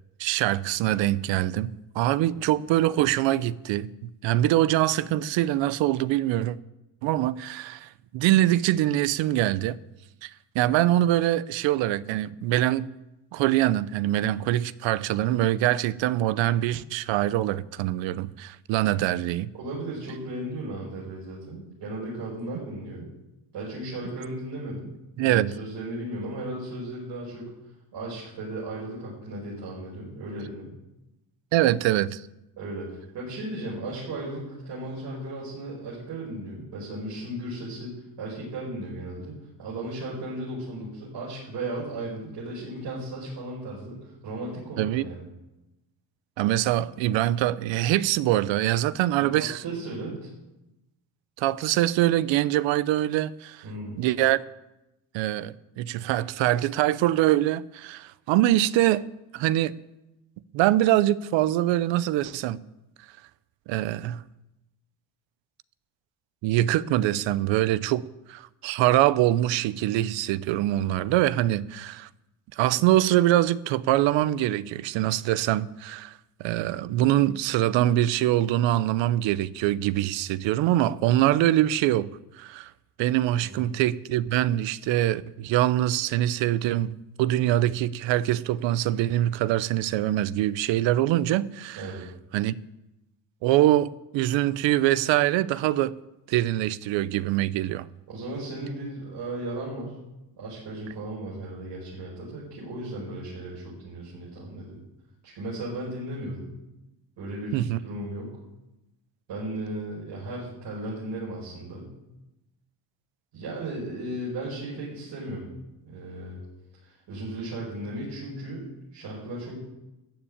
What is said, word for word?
şarkısına denk geldim. Abi çok böyle hoşuma gitti. Yani bir de o can sıkıntısıyla nasıl oldu bilmiyorum ama dinledikçe dinleyesim geldi. Yani ben onu böyle şey olarak hani Melankolia'nın hani melankolik parçaların böyle gerçekten modern bir şairi olarak tanımlıyorum Lana Del Rey'i. Olabilir. Çok beğeniliyor Lana Del Rey zaten. Genelde kadınlar dinliyor. Ben çünkü şarkılarını dinlemedim. Yani Evet. sözlerini bilmiyorum ama herhalde sözleri daha çok aşk ve de ayrılık hakkında diye tahmin ediyorum. Öyle değil mi? Evet, evet. Öyle. Ya bir şey diyeceğim. Aşk ve ayrılık temalı şarkıları aslında erkekler de dinliyor. Mesela Müslüm Gürses'i erkekler dinliyor genelde. Adamın şarkılarının yüzde doksan dokuzu aşk veyahut ayrılık ya da işte imkansız aşk falan tarzı romantik konular Tabii. yani. Ya mesela İbrahim Tat ya hepsi bu arada. Ya zaten arabesk Tatlıses de öyle, evet. Tatlıses de öyle, Gencebay da öyle. Hmm. Diğer e, üçü Fer- Ferdi Tayfur da öyle. Ama işte hani ben birazcık fazla böyle nasıl desem e, yıkık mı desem böyle çok harap olmuş şekilde hissediyorum onlarda ve hani aslında o sıra birazcık toparlamam gerekiyor. İşte nasıl desem e, bunun sıradan bir şey olduğunu anlamam gerekiyor gibi hissediyorum ama onlarda öyle bir şey yok. Benim aşkım tekti. Ben işte yalnız seni sevdim. Bu dünyadaki herkes toplansa benim kadar seni sevemez gibi bir şeyler olunca Evet. hani o üzüntüyü vesaire daha da derinleştiriyor gibime geliyor. O zaman senin bir e, yaran var. Aşk acın falan var herhalde gerçek hayatta da ki o yüzden böyle şeyleri çok dinliyorsun diye tahmin ediyorum. Çünkü mesela ben dinlemiyorum. Böyle Hı bir hı. durumum yok. Ben e, ya her telden dinlerim aslında. Yani e, ben şeyi pek istemiyorum. E, üzüntülü şarkı dinlemeyi çünkü şarkılar çok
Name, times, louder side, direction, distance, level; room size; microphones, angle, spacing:
voice 1, 0.2-6.6 7.0-9.8 10.2-12.9 13.3-19.5 25.2-25.5 31.5-32.2 44.8-45.0 46.4-49.6 51.4-53.6 54.0-54.4 55.1-59.1 59.3-59.8 60.5-62.6 63.7-64.2 66.4-68.0 68.3-72.1 72.5-76.1 76.4-82.1 82.4-82.7 83.0-91.8 92.3-92.5 93.4-95.9 96.3-97.9 107.5-107.8, right 14 dB, 90° right, 0.6 m, -24 dB
voice 2, 19.5-23.1 23.5-30.7 32.6-45.3 49.1-50.3 53.6-54.0 83.4-83.7 91.7-92.0 98.1-100.0 100.4-104.8 105.2-106.5 107.2-108.4 109.3-111.9 113.3-115.5 115.8-116.4 116.7-119.5, right 1 dB, 70° right, 5.6 m, -36 dB
14.5 x 7.1 x 8.8 m
cardioid pair, 105°, 44 cm